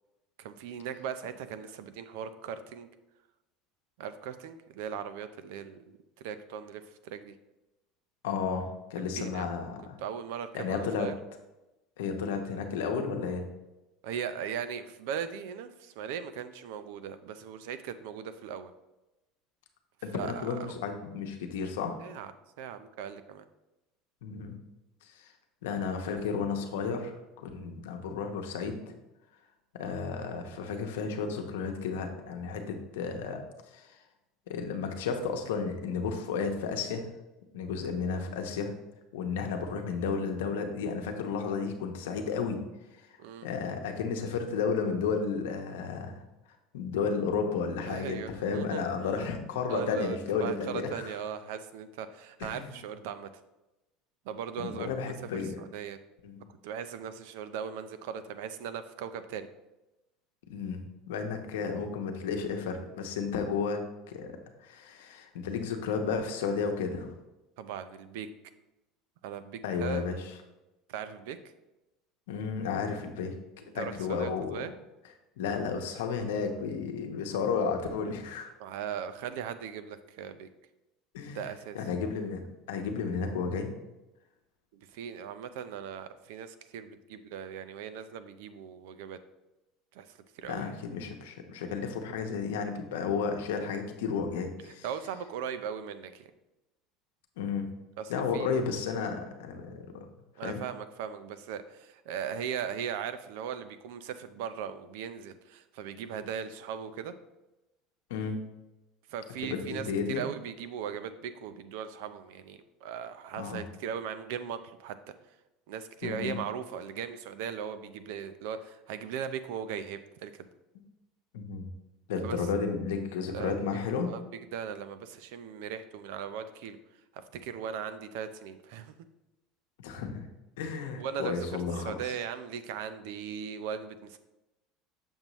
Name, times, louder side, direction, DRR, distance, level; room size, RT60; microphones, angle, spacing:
voice 1, 0.4-2.9 4.0-7.3 9.2-9.4 10.0-11.1 14.0-18.7 20.1-20.7 22.0-22.3 22.6-23.4 43.2-43.5 47.9-48.9 49.7-53.3 54.3-55.1 55.6-56.0 56.6-59.5 67.6-68.3 69.2-70.1 70.9-71.4 73.7-74.7 78.6-80.5 81.3-81.8 84.7-89.2 89.9-90.1 90.4-90.7 94.6-96.2 98.0-98.5 100.4-107.1 109.1-115.0 115.7-120.5 122.2-122.4 123.3-123.6 124.0-124.2 124.5-126.8 127.1-128.9 131.0-134.2, right 8 dB, 75° right, 11 dB, 0.5 m, -38 dB
voice 2, 8.2-10.0 10.5-11.1 12.0-13.5 20.0-22.0 24.2-24.5 25.0-25.3 25.6-28.9 29.7-33.4 33.7-33.9 34.5-37.0 37.5-38.7 39.1-42.6 42.9-43.1 43.4-46.1 46.7-51.1 52.4-52.7 54.6-55.6 56.2-56.5 60.5-63.8 64.1-64.3 64.6-67.1 69.6-70.3 72.3-74.6 75.4-78.5 81.1-81.4 81.7-83.7 90.5-94.8 97.4-97.7 98.1-99.9 100.4-100.6 108.1-108.4 109.4-110.2 113.3-113.6 116.0-116.4 121.3-121.7 122.1-124.1 129.8-130.3 130.6-132.1, left 5 dB, 85° left, 5 dB, 0.9 m, -33 dB
7.0 x 5.4 x 3.0 m, 1.0 s
supercardioid pair, 110°, 0 cm